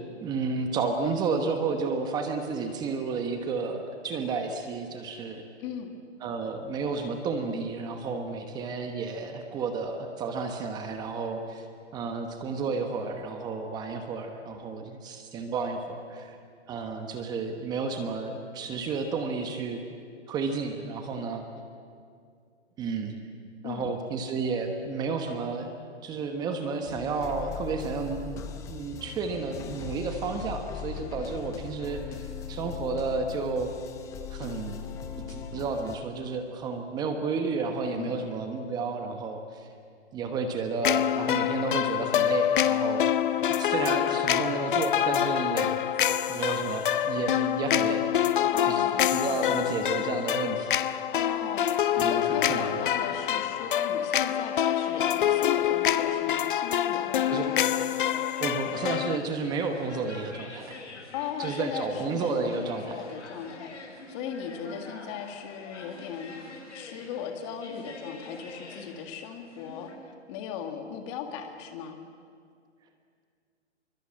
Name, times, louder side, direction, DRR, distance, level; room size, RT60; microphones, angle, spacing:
voice 1, 0.2-5.4 6.2-11.7 11.9-16.4 16.7-19.8 20.3-21.5 22.8-23.2 23.6-25.7 26.0-28.4 28.7-33.7 34.3-34.9 35.3-39.7 40.1-43.0 43.6-45.9 46.3-48.4 48.7-48.8 49.1-50.9 52.0-52.9 57.3-57.5 58.4-60.8 61.4-63.0, right 4 dB, 10° right, 6 dB, 1.1 m, -32 dB
sound 1, 26.9-36.0, left 7 dB, 10° left, 0.8 m, -39 dB
sound 2, 40.8-59.2, left 10 dB, 45° left, 0.8 m, -26 dB
voice 2, 48.5-49.6 51.1-51.6 52.0-57.8 61.1-63.7 64.1-66.4 66.7-69.9 70.3-72.0, left 8 dB, 25° left, 5 dB, 1.9 m, -37 dB
sound 3, 51.7-69.9, left 3 dB, 75° left, 6.7 m, -46 dB
24.5 x 23.5 x 8.7 m, 2.3 s
hypercardioid pair, 160°, 35 cm